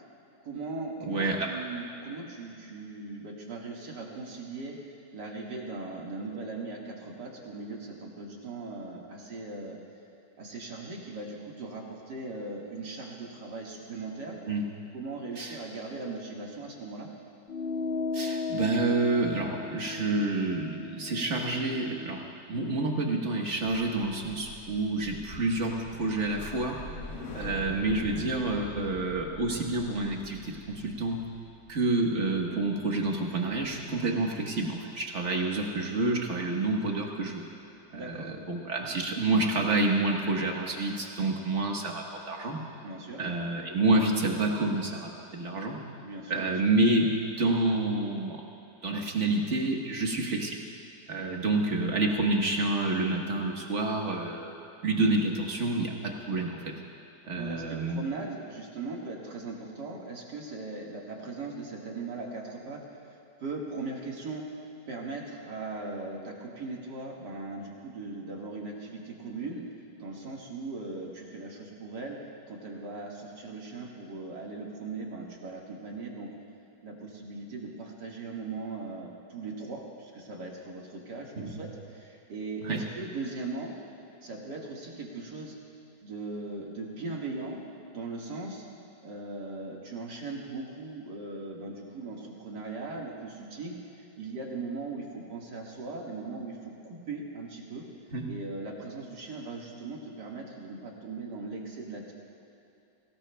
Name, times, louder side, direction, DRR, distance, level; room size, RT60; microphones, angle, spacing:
voice 1, 0.4-4.8 5.1-9.8 10.4-14.4 14.9-17.1 37.9-38.3 42.8-43.2 46.0-46.6 57.3-64.4 64.9-69.6 70.0-72.2 72.5-76.3 76.8-83.7 84.2-85.5 86.0-87.6 87.9-88.7 89.0-97.8 98.3-102.1, right 3 dB, 75° right, -2 dB, 2.3 m, -39 dB
voice 2, 1.0-1.5 14.5-14.6 15.4-15.6 18.1-22.2 22.5-26.8 27.3-31.3 31.7-37.4 37.9-42.6 43.2-45.8 46.3-48.4 48.8-50.6 51.1-54.5 54.8-56.7 57.2-58.0 81.4-81.5 82.6-82.9 98.1-98.3, right 2 dB, 45° right, 0 dB, 1.5 m, -28 dB
sound 1, 17.5-22.3, left 4 dB, 85° left, 0.5 m, -36 dB
sound 2, 24.0-34.0 34.4-34.7, left 1 dB, 50° left, 1.8 m, -44 dB
22.0 x 17.5 x 2.3 m, 2.8 s
omnidirectional pair, 1.8 m